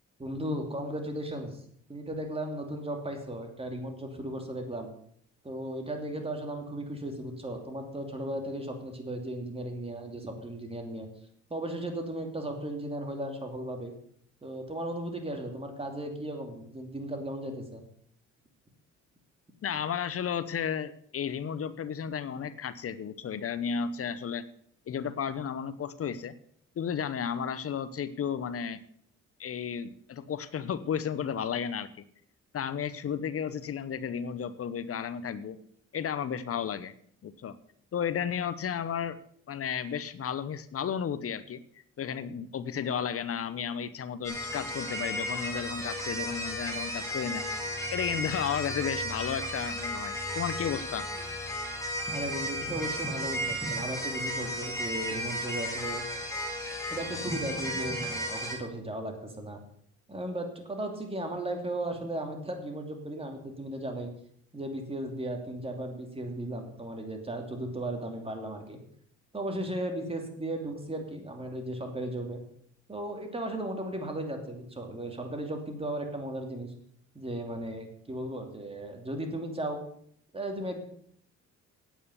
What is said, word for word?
বন্ধু, কংগ্রাচুলেশনস। তুমি তো দেখলাম নতুন জব পাইছো, একটা রিমোট জব শুরু করছো দেখলাম। তো এটা দেখে তো আসলে আমি খুবই খুশি হয়েছি, বুঝছো? তোমার তো ছোটবেলা থেকে স্বপ্ন ছিল এই যে ইঞ্জিনিয়ারিং নিয়ে, যে সফটওয়্যার ইঞ্জিনিয়ার নিয়ে। তো অবশেষে তো তুমি একটা সফটওয়্যার ইঞ্জিনিয়ার হইলে সফলভাবে। তো তোমার অনুভূতি কি আসলে, তোমার কাজে কি রকম, দিন- দিনকাল কেমন যাইতেছে? না, আমার আসলে হচ্ছে এই রিমোট জবটার পিছনে তো আমি অনেক খাটছি আর কি, বুঝছো? এটা নিয়ে হচ্ছে আসলে এই জবটা পাওয়ার জন্য আমার অনেক কষ্ট হয়েছে। তুমি তো জানোই আমার আসলে হচ্ছে একটু মানে এই এত কষ্ট পরিশ্রম করতে ভালো লাগে না আর কি। তা আমি এই শুরু থেকে হচ্ছে ছিলাম যে একটা রিমোট জব করবো, একটু আরামে থাকবো। এটা আমার বেশ ভালো লাগে, বুঝছো? তো এটা নিয়ে হচ্ছে আমার মানে বেশ ভালো মিস ভালো অনুভূতি আর কি। তো এখানে অফিসে যাওয়া লাগে না, আমি আমার ইচ্ছা মতো কাজ করতে পারি, যখন মনে হয় তখন কাজ করি, যখন মনে হয় তখন কাজ করি না। এটা কিন্তু আমার কাছে বেশ ভালো একটা মনে হয়। তোমার কি অবস্থা? আরে বন্ধু, এটা তো অবশ্যই ভালো বলছো, আসলে ভালো একটা জিনিস বলছো যে রিমোট জবে আসলে এটা একটা সুবিধা যে যে মানে অফিসে টফিসে যাওয়া লাগতেছে না। বাট কথা হচ্ছে কি, আমার লাইফেও আসলে আমি তো রিমোট জব করি না। আমি তো, তুমি তো জানোই যে বিসিএস দেওয়া তিন চারবার বিসিএস দিলাম, তোমার এই যে চার চতুর্থবারে তো আমি পারলাম আর কি। তো অবশেষে বিসিএস দিয়ে ঢুকছি আর কি আমার এই যে সরকারি জবে। তো এটা আসলে মোটামুটি ভালোই যাচ্ছে, বুঝছো? ওই সরকারি জব কিন্তু আবার একটা মজার জিনিস, যে মানে কি বলবো, যে যদি তুমি চাও তাহলে তুমি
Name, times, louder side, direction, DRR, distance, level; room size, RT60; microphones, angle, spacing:
voice 1, 0.2-1.6 1.9-4.9 5.4-11.1 11.5-13.9 14.4-17.8 52.1-56.0 56.9-59.6 60.1-64.1 64.5-68.8 69.3-72.4 72.9-76.7 77.1-79.8 80.3-80.8, right 1 dB, 20° right, 4 dB, 2.8 m, -36 dB
voice 2, 19.6-24.4 24.9-26.3 26.8-28.8 29.4-32.0 32.5-35.6 35.9-36.9 37.2-37.6 37.9-39.2 39.5-41.6 42.0-47.5 47.9-51.1, left 7 dB, 50° left, 14 dB, 0.8 m, -33 dB
sound 1, 44.2-58.6, equal, 10° left, 4.0 m, -34 dB
9.2 x 8.6 x 7.0 m, 0.64 s
cardioid pair, 90°, 30 cm